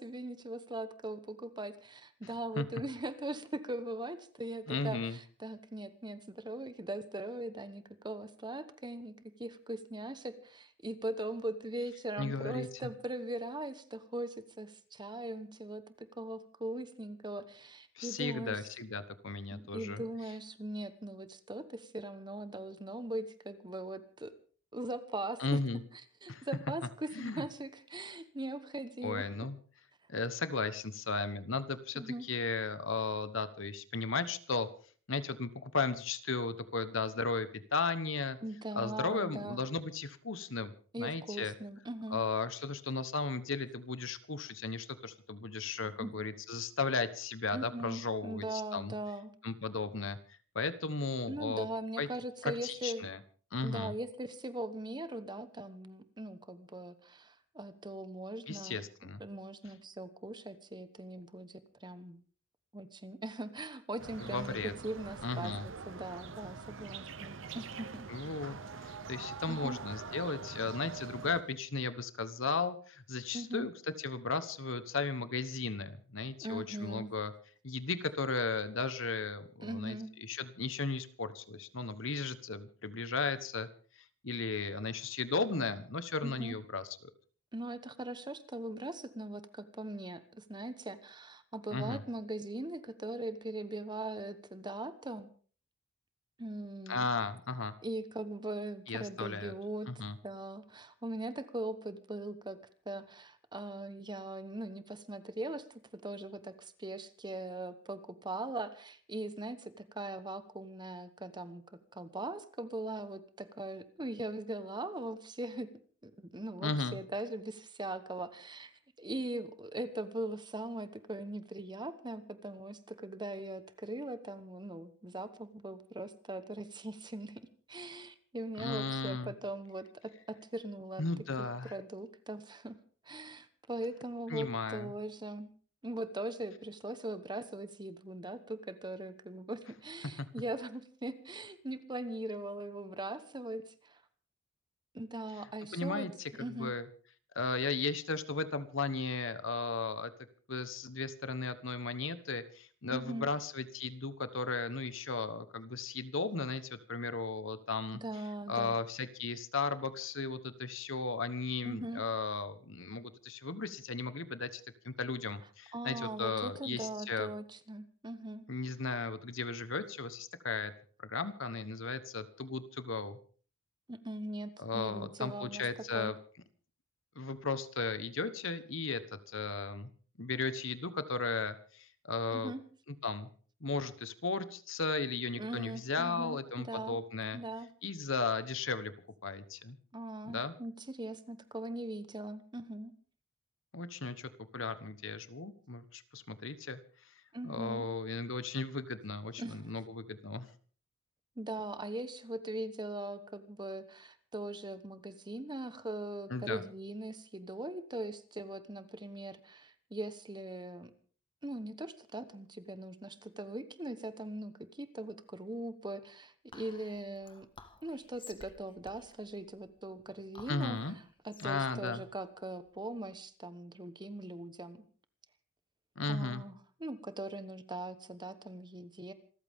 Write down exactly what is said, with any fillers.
тебе ничего сладкого покупать. Да, вот у меня тоже такое бывает, что я такая: Мгм. "Так, нет, нет, здоровая еда, здоровая еда, никакого сладкого, никаких вкусняшек". И потом вот Не вечером просто говорите. пробирает, что хочется с чаем чего-то такого вкусненького. И Всегда думаешь всегда так у меня и тоже. думаешь: "Нет, ну вот что-то всё равно должно быть, как бы вот запас, Мгм. запас вкусняшек Ой, необходим". ну, э, согласен с вами. Надо Мгм. всё-таки, а, да, то есть понимать, что, знаете, вот мы покупаем зачастую вот такое, да, здоровое питание, а Да, здоровое, м, да. должно быть и вкусным, И знаете. вкусным. Мгм. А, что-то, что на самом деле ты будешь кушать, а не что-то, что ты будешь, э, как говорится, заставлять себя, да, Мгм. прожевывать Да, там, да. тому подобное. Поэтому, Ну а, да, мне покупайте кажется, если практичное. да, Мгм. если всего в меру, да, там, ну, как бы, а, то можно Естественно. можно всё кушать, и это не будет прям очень очень Во прям вред. негативно Мгм. сказываться. Да, да, согласна. Вот. То есть это Мгм. можно сделать. А, знаете, другая причина, я бы сказал, зачастую, Мгм. кстати, выбрасывают сами магазины. Знаете, очень Мгм. много еды, которая даже, э, знаете, Мгм. еще еще не испортилась, но она ближется, приближается или она еще съедобная, но всё равно они ее Мгм. выбрасывают. Ну, это хорошо, что выбрасывают, но вот как по мне, знаете, а Мгм. бывают магазины, которые перебивают дату м, А, ага. и как бы И оставляют. продают, Мгм. да. У меня такой опыт был как-то. А, я, ну, не посмотрела, что-то тоже вот так в спешке покупала. И, знаете, такая вакуумная, ка там как колбаска была, вот такая. Ну, я взяла вообще, ну, Мгм. вообще даже без всякого. И это было самое такое неприятное, потому что когда я открыла, там, ну, запах был просто отвратительный. И мне вообще М. потом вот от отвернуло от Ну таких да. продуктов. Поэтому вот Понимаю. тоже вот тоже пришлось выбрасывать еду, да, ту, которую как бы я вообще не планировала выбрасывать. Да, а Ну, еще вот понимаете, как мгм. бы, а, я я считаю, что в этом плане, а, это как бы с две стороны одной монеты. На Мгм. выбрасывать еду, которая, ну, еще как бы съедобна, знаете, вот, к примеру, там, Да, да. а, всякие "Старбаксы", вот это всё, они, м, Мгм. а, могут это всё выбросить, они могли бы дать это каким-то людям. Знаете, вот, А, вот а, это да, есть, э точно. Мгм. не знаю, вот где вы живете, у вас есть такая эта программка, она и называется Too Good To Go. М, нет, не А, там, видела у нас получается, такой. вы просто идете и этот, э, берете еду, которая, э, Мгм. ну, там может испортиться или ее никто не М, взял мгм. и тому Да, подобное, да. и за дешевле покупаете. А, Да? интересно, такого не видела. Мгм. Очень-очень вот популярно, где я живу. Можешь посмотрите. А, Мгм. иногда очень выгодно, очень много выгодного. Да, а я еще вот видела как бы тоже в магазинах, э, Да. корзины с едой. То есть вот, например, если, ну, не то, что, да, там тебе нужно что-то выкинуть, а там, ну, какие-то вот крупы или, ну, что ты готов, да, сложить в эту корзину, Мгм. а, то есть А, да. тоже как, э, помощь там другим людям, Мгм. а, ну, которые нуждаются, да, там в еде.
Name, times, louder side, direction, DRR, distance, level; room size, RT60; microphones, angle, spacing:
voice 1, 0.0-18.6 19.5-24.3 24.7-25.4 26.2-29.2 31.9-32.3 38.4-39.6 40.9-42.2 45.8-46.1 47.5-49.3 51.3-53.1 53.6-58.9 59.2-62.2 62.7-68.0 69.5-69.8 73.3-73.6 76.4-77.1 79.6-80.1 86.2-86.6 87.5-95.3 96.4-97.1 97.8-99.9 100.2-102.6 102.9-111.6 111.9-115.7 116.0-127.4 127.7-131.0 131.7-132.7 133.0-135.5 135.8-144.0 144.9-146.1 146.4-146.7 152.9-153.3 158.0-158.7 161.6-162.0 165.7-168.4 173.9-175.6 175.9-176.1 182.3-182.6 185.3-187.0 187.3-187.7 189.9-192.9 197.3-197.8 199.4-199.8 201.4-210.9 211.4-217.5 217.8-220.8 221.2-224.9 226.1-229.1, right 1 dB, 20° right, 12 dB, 1.2 m, -41 dB
voice 2, 2.2-2.6 4.7-5.2 12.2-12.7 18.0-20.0 25.4-25.8 26.3-26.5 27.1-27.4 29.0-29.6 30.1-34.7 35.1-38.4 38.7-40.7 41.0-41.5 42.1-48.9 49.4-50.2 50.5-51.7 52.0-52.1 52.4-53.2 53.5-53.9 58.5-59.2 64.2-64.7 65.2-65.7 68.1-68.6 68.8-73.7 74.0-77.3 77.6-83.7 84.2-86.8 91.7-92.0 96.9-97.7 98.9-99.5 99.9-100.2 116.6-117.0 128.6-129.3 131.0-131.7 134.3-134.9 140.2-140.3 145.7-146.9 147.3-150.1 150.5-158.0 158.5-167.3 168.5-170.7 171.0-173.2 174.6-176.1 177.1-179.0 179.3-179.9 180.2-182.5 183.0-183.3 183.6-187.4 187.8-188.9 189.2-189.8 190.3-190.5 193.7-196.8 197.4-200.5 206.3-206.6 220.5-221.0 221.4-222.0 226.0-226.4, left 4 dB, 75° left, 13 dB, 1.2 m, -35 dB
sound 1, 64.0-71.4, right 5 dB, 70° right, 0.8 m, -44 dB
Whispering, 216.5-223.2, left 4 dB, 25° left, 1.6 m, -56 dB
27.0 x 14.0 x 3.7 m, 0.42 s
head